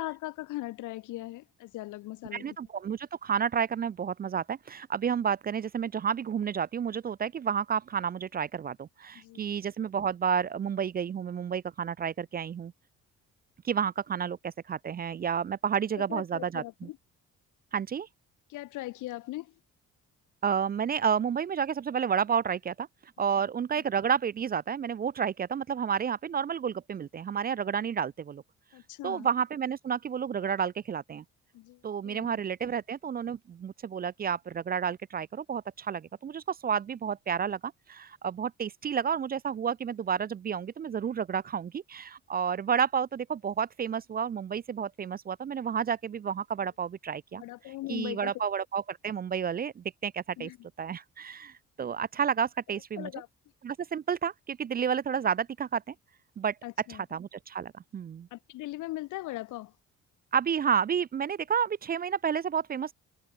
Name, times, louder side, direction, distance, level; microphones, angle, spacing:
voice 1, 0.0-2.4 9.1-9.6 16.1-17.0 18.5-19.5 28.7-29.3 31.5-32.4 47.3-48.3 50.4-50.6 52.7-53.3 56.6-57.0 58.3-59.7, left 17 dB, 85° left, 0.8 m, -39 dB
voice 2, 2.3-12.7 13.6-16.9 17.7-18.1 20.4-22.9 23.2-28.4 29.0-31.2 31.8-47.4 47.9-50.5 50.8-53.1 53.6-55.9 56.4-56.6 56.9-58.3 60.3-62.9, right 7 dB, 30° right, 0.4 m, -30 dB
cardioid pair, 90°, 30 cm